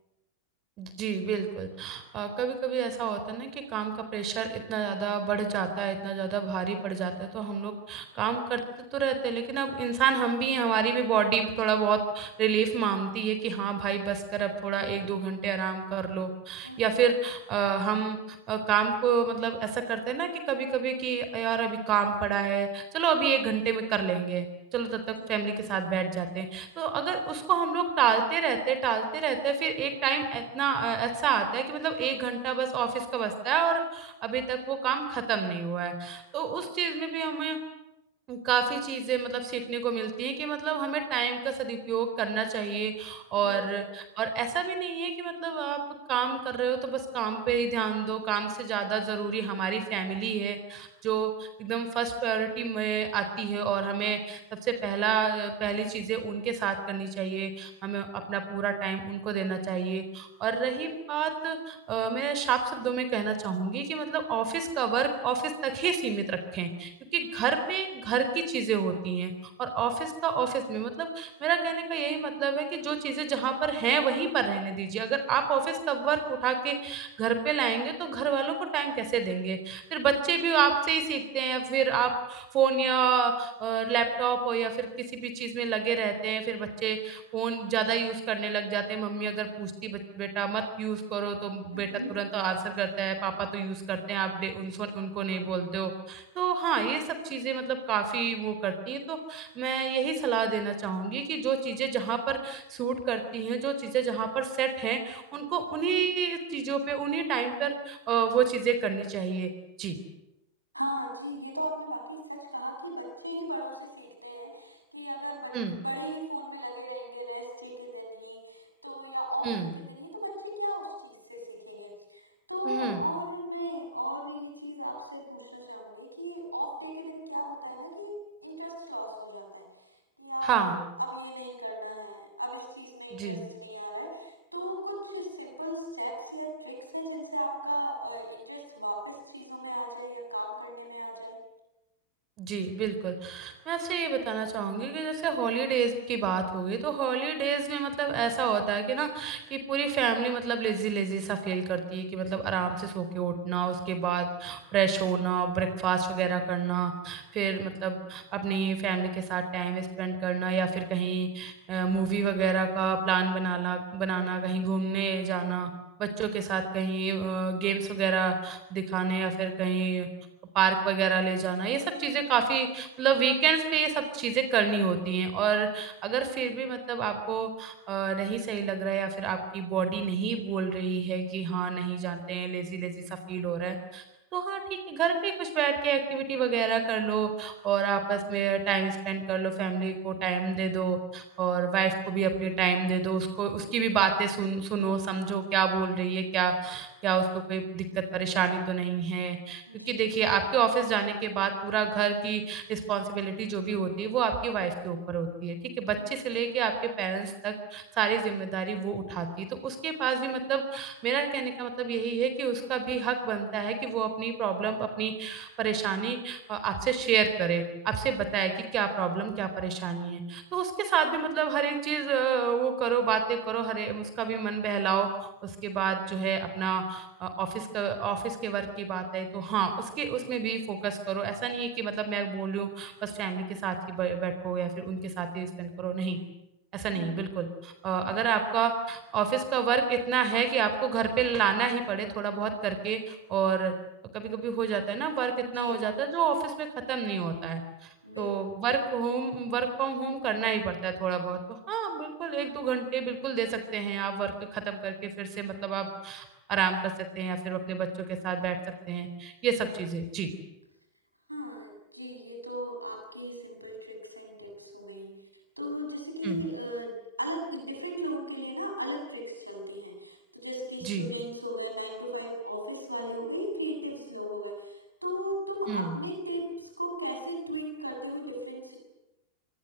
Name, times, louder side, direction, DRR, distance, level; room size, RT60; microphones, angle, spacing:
voice 1, 0.8-8.6 8.9-24.5 24.7-37.6 38.3-45.8 46.1-109.5 109.8-110.0 115.5-115.8 119.4-119.8 122.6-123.0 130.4-130.8 133.1-133.4 142.4-165.7 166.0-170.1 170.5-184.0 184.3-236.2 236.7-243.7 244.1-247.9 248.2-258.6 258.9-260.3 266.2-266.4 270.8-271.1 275.7-276.0, right 7 dB, 35° right, 10 dB, 4.0 m, -29 dB
voice 2, 16.6-17.0 25.1-25.3 36.4-36.6 43.4-43.8 60.5-60.8 91.7-92.1 110.7-115.5 115.8-128.1 128.4-129.6 130.2-141.4 199.7-200.0 205.9-206.1 236.9-237.2 238.0-238.3 245.5-245.8 248.0-248.5 261.3-265.1 265.6-266.9 267.2-278.8, right 1 dB, 85° right, 5 dB, 7.8 m, -36 dB
28.5 x 25.0 x 8.0 m, 0.93 s
figure-of-eight pair, 90°, 0 cm